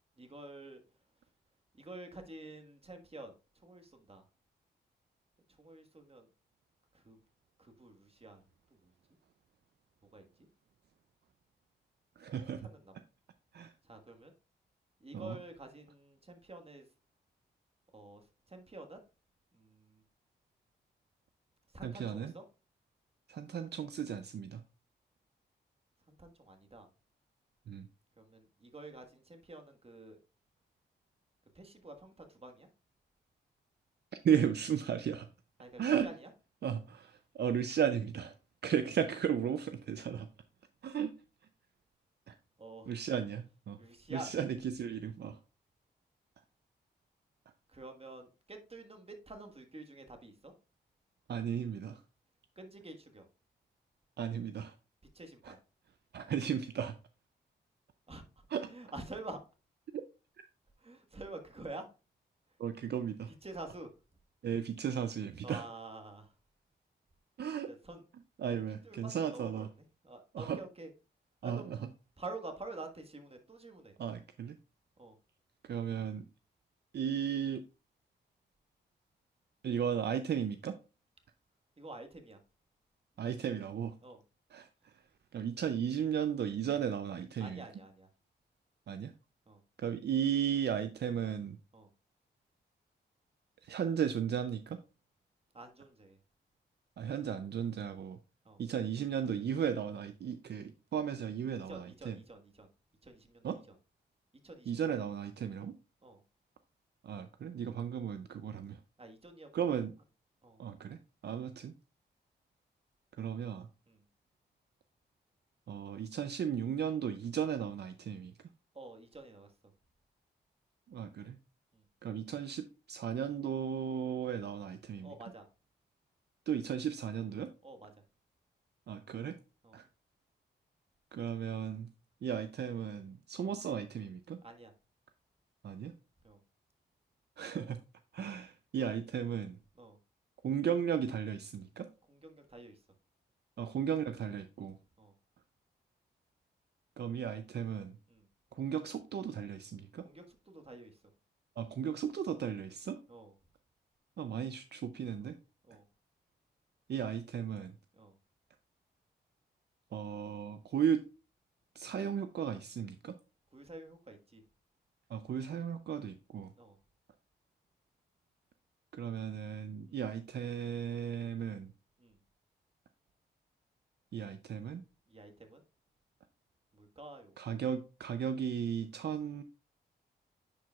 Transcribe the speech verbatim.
이걸 이걸 가진 챔피언 총을 쏜다. 총을 쏘면 그 그부 루시안 또 뭐지? 뭐가 있지? 하는 남. 자 그러면 이걸 어? 가진 챔피언의 어 챔피언은 음, 산탄총 챔피언은 써? 산탄총 쓰지 않습니다. 산탄총 아니다. 음, 그러면 이걸 가진 챔피언은 그, 그 패시브가 평타 두 방이야? 그게 무슨 말이야? 아니 그러니까 루시안이야? 어, 어, 루시안입니다. 그래, 그냥 그걸 물어보면 되잖아. 어 루시안이야. 어, 루시안. 루시안의 기술 이름. 어, 그러면 꿰뚫는 및 타는 불길 중에 답이 있어? 아닙니다. 끈질길 추격, 아닙니다. 빛의 심판. 아닙니다. 아 설마 설마 그거야? 어, 그겁니다. 빛의 사수. 예, 빛의 사수입니다. 와, 선 아니, 왜? 힌트를 빠삭 괜찮았잖아. 넣어버렸네. 아 어, 오케이 오케이. 아 어, 그럼 어. 바로 가 바로 나한테 질문해 또 질문해. 아, 그래? 어 그러면 이 이건 아이템입니까? 이거 아이템이야. 아이템이라고? 어 그럼 이천이십 년도 이전에 나온 아니야 아이템입니까? 아니야 아니야. 아니야? 그럼 이 아이템은 어어안 현재 존재합니까? 존재해. 아, 현재 안 존재하고 어 이천이십 년도 이후에 나온 아이 이, 그 포함해서 이후에 나온 이전 이전 아이템. 이전 이전 이천이십 년도 어? 이전 이천이십 이전에 년도 나온 아이템이라고? 아, 그래? 네가 방금은 그거라며. 어아 이전이었고 그러면 아, 그래? 아무튼 그러면 어 이천십육 년도 이전에 나온 아이템입니까? 어어 이전에 나왔어. 아, 그래? 음. 그럼 이천십사 년도에 나온 어 아이템입니까? 맞아. 또 이천십사 년도요? 어 맞아. 아, 그래? 어 그러면 이 아이템은 소모성 아이템입니까? 아니야. 아니야? 어 이 아이템은 어 공격력이 달려 있습니까? 공격력 달려 있어. 아, 공격력 달려 있고. 어 그럼 이 아이템은 음. 공격 속도도 달려 있습니까? 공격 속도도 달려 있어. 아, 공격 속도도 달려 있어? 어 아, 많이 좁- 좁히는데? 어 이 아이템은 어 어 고유 사용 효과가 있습니까? 고유 사용 효과 있지. 아, 고유 사용 효과도 있고. 어 그러면은 이 아이템은 음. 이 아이템은 이 아이템은 뭘까요? 가격 가격이 천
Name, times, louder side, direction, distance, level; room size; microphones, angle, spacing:
voice 1, 0.2-0.8 1.8-3.3 3.6-4.2 5.6-6.3 6.9-7.2 7.6-8.4 8.7-8.9 10.1-10.2 12.6-12.9 13.8-14.3 15.0-16.9 17.9-19.0 19.5-20.0 21.7-22.4 26.1-26.9 28.2-30.2 31.5-32.7 35.6-36.3 42.6-42.9 43.8-44.3 47.7-50.5 52.6-53.2 55.1-55.6 58.1-58.2 58.7-59.4 60.8-61.8 63.3-63.9 65.4-66.3 67.7-68.0 68.5-69.7 70.0-70.9 71.4-71.7 72.2-73.9 75.0-75.1 81.8-82.4 84.0-84.2 87.4-88.1 89.5-89.6 91.7-91.9 95.5-96.2 98.4-98.6 101.5-102.7 103.0-103.6 104.4-104.8 106.0-106.2 109.0-109.6 110.4-110.6 113.9-114.0 118.7-119.5 121.7-121.8 125.0-125.4 127.6-127.9 129.6-129.8 133.4-133.5 134.4-134.7 136.2-136.4 139.8-140.0 142.1-142.8 145.0-145.1 148.1-148.3 150.0-151.0 153.1-153.3 155.6-155.8 157.9-158.1 163.5-164.4 166.6-166.8 169.9-170.0 172.0-172.2 175.1-175.6 176.7-177.3, right 2 dB, 30° right, 1.5 m, -49 dB
voice 2, 12.2-12.7 13.5-13.7 15.1-15.4 21.8-22.3 23.3-24.6 27.7-27.9 34.2-35.3 35.8-36.1 36.6-38.3 38.6-40.3 40.8-41.1 42.3-42.4 42.9-43.8 44.1-45.4 51.3-52.0 54.2-54.7 55.4-55.6 56.1-57.0 58.5-58.7 60.4-60.5 62.6-63.3 64.4-65.6 67.4-67.7 68.4-69.7 70.3-70.6 71.4-71.9 74.0-74.6 75.6-76.2 76.9-77.6 79.6-80.8 83.2-83.9 84.5-84.9 85.3-87.6 88.9-89.1 89.8-91.6 93.6-94.8 97.0-98.2 98.6-102.2 103.4-103.6 104.7-105.7 107.0-108.8 109.5-109.9 110.6-111.0 111.2-111.7 113.2-113.7 115.7-118.3 120.9-121.4 122.0-125.1 126.5-127.5 128.9-129.4 129.7-129.8 131.1-131.9 132.2-134.4 135.6-135.9 137.4-137.8 138.1-139.6 140.4-141.9 143.6-144.8 147.0-147.9 148.5-150.1 151.6-153.0 154.2-155.4 156.9-157.7 159.9-161.0 161.8-163.1 165.1-166.5 168.9-171.7 174.1-174.8 177.4-179.4, right 8 dB, 60° right, 0.5 m, -35 dB
10.0 x 4.7 x 2.3 m
cardioid pair, 45°, 19 cm